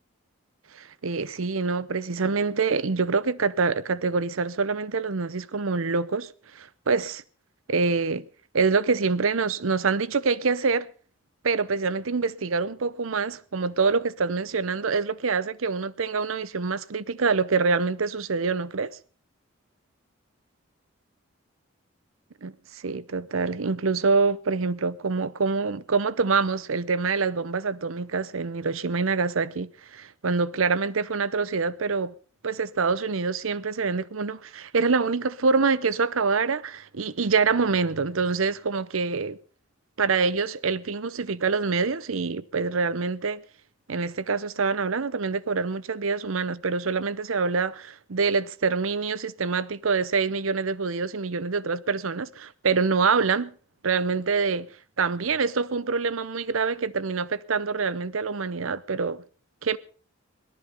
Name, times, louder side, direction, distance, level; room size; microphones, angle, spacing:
voice 1, 0.7-6.3 6.5-7.2 7.7-8.3 8.5-10.9 11.4-19.0 22.4-32.1 32.4-39.4 40.0-43.4 43.9-53.5 53.8-54.7 55.0-59.2 59.6-59.8, right 4 dB, 85° right, 0.7 m, -25 dB
18.0 x 13.0 x 5.3 m
head